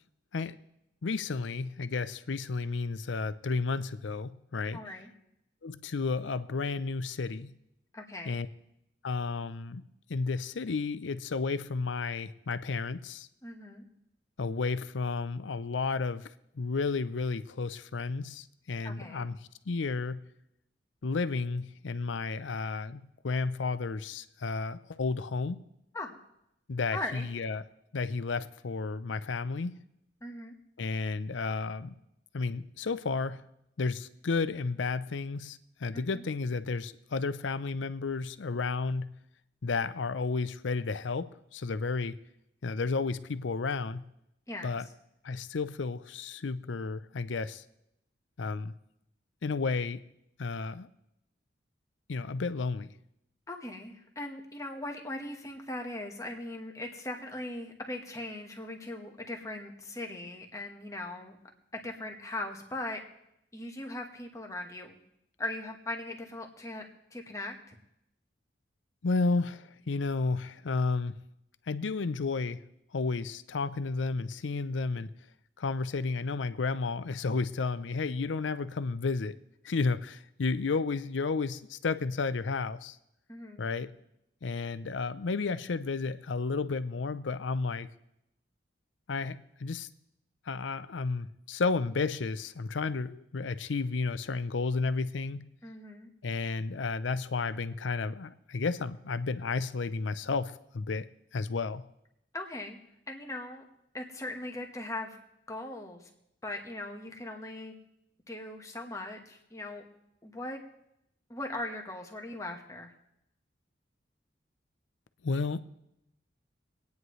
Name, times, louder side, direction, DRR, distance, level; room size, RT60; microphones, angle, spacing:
voice 1, 1.0-4.8 5.6-7.5 8.3-8.5 9.0-9.8 10.1-13.3 14.4-19.4 19.7-20.2 21.0-25.6 26.7-27.6 27.9-29.8 30.8-32.0 32.3-33.4 33.8-39.1 39.6-42.2 42.6-44.0 44.6-44.9 45.2-47.6 48.4-48.7 49.4-50.0 50.4-50.9 52.1-52.9 69.0-71.1 71.7-72.6 72.9-75.1 75.6-79.3 79.6-83.0 83.6-83.9 84.4-87.9 89.1-89.9 90.5-95.5 96.2-101.1 101.3-101.8 115.2-115.6, left 4 dB, 85° left, 13 dB, 0.6 m, -32 dB
voice 2, 4.7-5.1 7.9-8.4 13.4-13.8 18.8-19.3 25.9-26.2 26.9-27.3 30.2-30.5 35.9-36.2 44.5-44.7 53.5-61.4 61.7-63.0 63.5-65.0 65.4-66.9 67.1-67.7 83.3-83.7 95.6-96.1 102.3-102.8 103.1-103.6 103.9-105.2 105.5-106.1 106.4-107.8 108.3-109.9 110.2-110.6 111.3-112.9, left 1 dB, 15° left, 2 dB, 1.3 m, -39 dB
25.5 x 9.4 x 3.2 m, 0.82 s
head